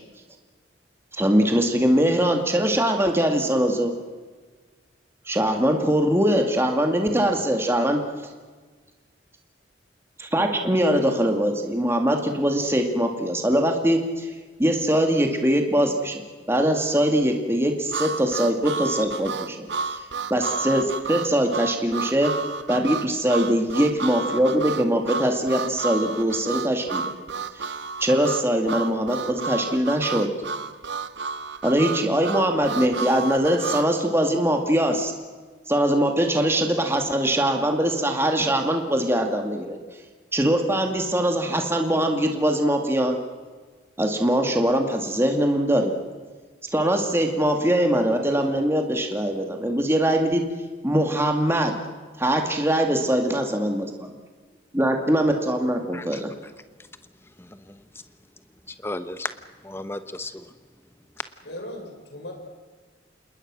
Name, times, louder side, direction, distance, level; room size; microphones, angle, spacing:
voice 1, 1.1-3.9 5.3-8.0 10.2-14.3 14.6-20.0 20.3-22.3 22.7-27.1 28.0-30.3 31.6-35.1 35.7-39.8 40.3-43.2 44.0-46.0 46.7-50.4 50.8-51.7 52.2-53.9 54.7-56.3, right 1 dB, 15° right, 2.2 m, -22 dB
Harmonica, 17.9-33.9, right 4 dB, 70° right, 1.0 m, -31 dB
voice 2, 57.4-57.8 58.7-59.3 59.6-60.4, left 2 dB, 10° left, 1.1 m, -34 dB
voice 3, 61.4-62.3, left 1 dB, 65° left, 5.8 m, -38 dB
27.5 x 21.0 x 6.3 m
head